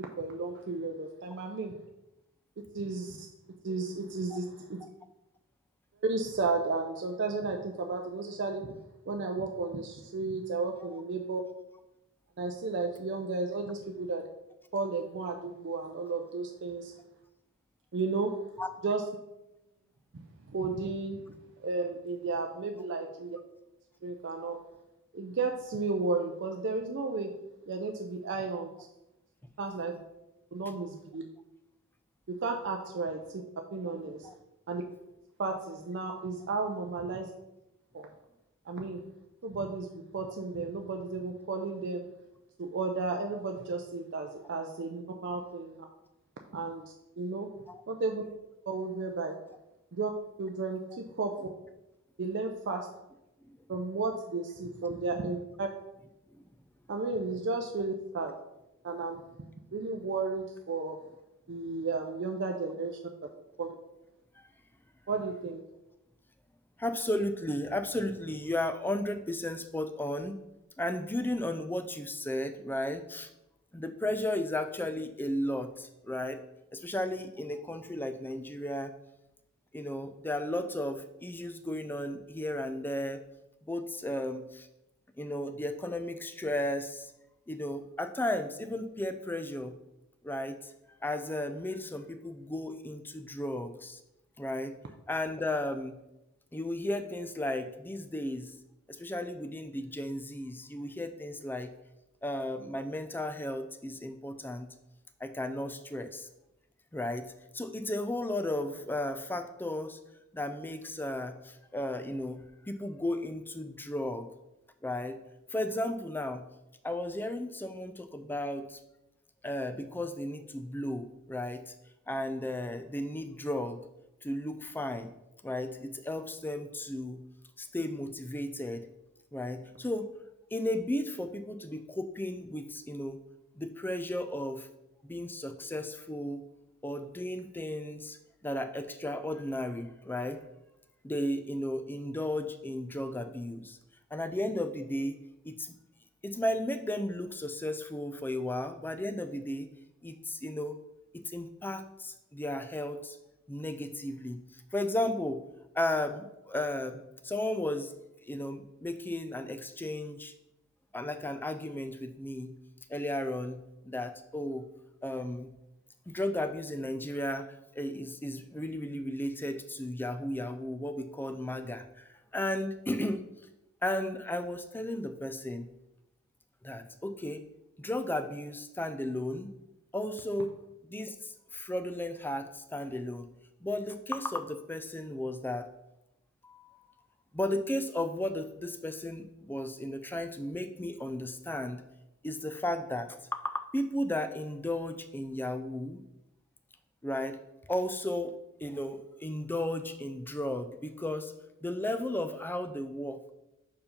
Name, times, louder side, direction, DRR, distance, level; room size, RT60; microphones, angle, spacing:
voice 1, 0.0-1.8 2.7-3.3 3.6-4.8 6.0-8.7 9.1-11.4 12.4-14.2 14.7-16.9 17.9-18.3 18.8-19.0 20.1-20.2 20.5-21.3 21.6-23.4 24.0-24.6 25.1-27.3 27.7-28.7 29.6-30.0 30.5-31.2 32.3-33.4 33.7-34.3 34.7-34.8 35.4-37.3 37.9-38.1 38.7-39.0 39.4-42.1 42.6-45.9 46.5-46.8 47.2-47.5 47.9-48.2 48.7-49.4 49.9-50.1 50.4-51.3 52.2-52.9 53.7-55.7 56.9-58.3 58.8-59.2 59.7-61.0 61.5-63.0 63.6-63.8 65.1-65.6, right 3 dB, 55° right, 4 dB, 0.5 m, -33 dB
voice 2, 66.8-70.4 70.8-73.3 73.7-76.4 76.7-78.9 79.7-83.2 83.7-84.7 85.2-87.1 87.5-89.8 90.2-90.7 91.0-94.0 94.4-94.8 95.1-96.0 96.5-98.5 98.9-101.7 102.2-104.7 105.2-106.3 106.9-110.0 110.3-114.3 114.8-115.2 115.5-116.5 116.8-118.8 119.4-121.7 122.1-123.8 124.2-125.1 125.4-127.2 127.6-128.8 129.3-130.1 130.5-133.2 133.5-134.7 135.0-136.4 136.8-138.2 138.4-140.4 141.0-143.8 144.1-145.2 145.4-145.8 146.2-149.7 150.0-150.8 151.3-153.2 153.5-155.4 155.7-157.9 158.3-160.3 160.9-162.6 162.9-164.6 165.0-165.5 166.1-167.5 167.8-173.2 173.8-175.7 176.6-177.4 177.8-179.5 179.9-180.5 180.9-183.3 183.6-185.7 186.4-186.8 187.3-191.8 192.2-196.0 197.0-197.4 197.7-198.3 198.6-201.3 201.6-203.2, left 1 dB, 10° left, 9 dB, 0.4 m, -34 dB
5.2 x 4.8 x 5.1 m, 0.91 s
head